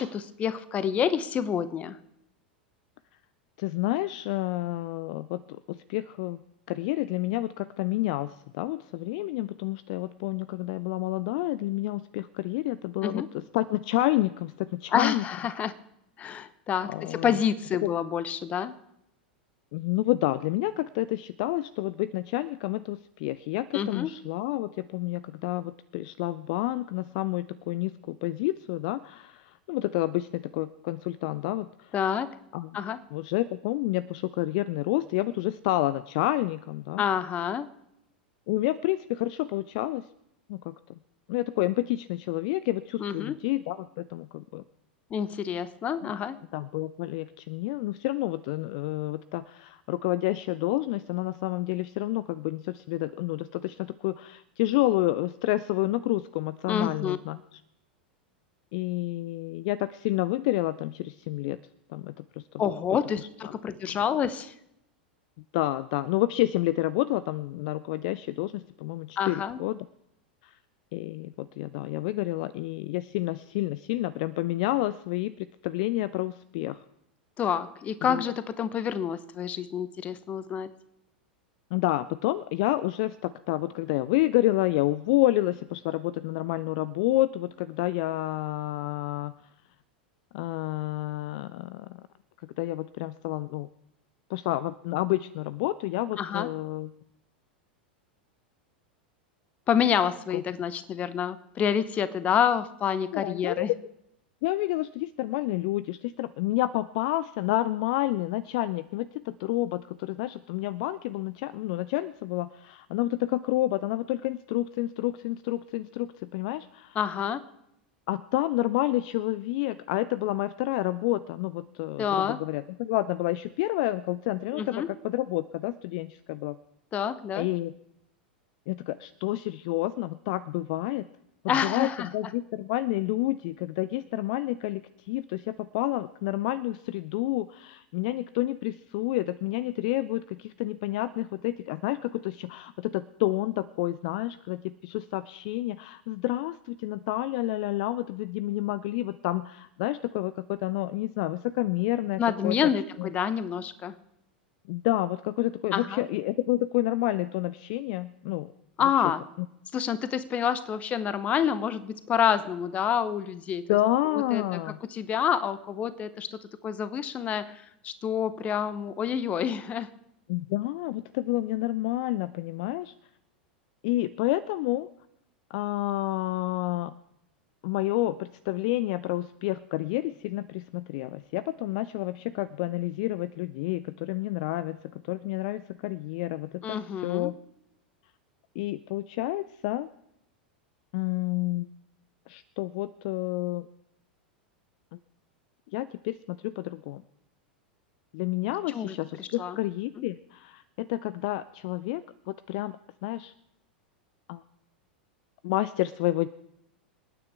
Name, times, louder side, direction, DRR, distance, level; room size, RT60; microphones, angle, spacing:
voice 1, 0.0-2.0 13.0-13.3 14.9-15.7 16.2-18.7 23.7-24.1 31.9-32.4 32.7-33.0 37.0-37.7 43.0-43.4 45.1-46.4 56.7-57.2 62.6-64.5 69.2-69.6 77.4-80.7 96.2-96.5 99.7-103.7 116.9-117.4 122.0-122.4 124.5-124.9 126.9-127.5 131.5-132.1 152.2-153.9 155.7-156.1 158.8-159.2 159.7-163.6 164.1-164.4 164.9-166.3 166.6-167.5 167.8-169.9 186.6-187.3 198.7-199.6 200.0-200.1, left 8 dB, 25° left, 15 dB, 0.9 m, -28 dB
voice 2, 3.6-6.4 6.7-15.2 16.8-17.4 17.8-17.9 19.7-31.9 32.5-32.7 33.1-37.0 38.5-40.1 40.5-40.7 41.3-44.6 46.0-46.1 46.5-57.6 58.7-61.6 61.9-62.7 63.4-63.5 63.9-64.0 65.5-69.9 70.4-70.6 70.9-76.8 78.0-78.3 81.7-89.3 90.3-92.0 92.4-93.7 94.3-96.9 100.3-100.4 103.1-103.7 104.4-117.0 118.1-126.6 127.4-127.7 128.7-131.1 131.6-152.6 153.0-153.1 154.7-158.5 163.7-164.8 170.3-172.9 173.8-174.9 175.5-176.9 177.6-187.4 188.6-189.9 190.9-191.7 192.3-193.7 194.9-195.0 195.7-197.0 198.1-203.3 204.3-204.4 205.4-206.3, left 16 dB, 50° left, 17 dB, 0.4 m, -29 dB
28.0 x 9.5 x 3.5 m, 0.80 s
figure-of-eight pair, 90°, 5 cm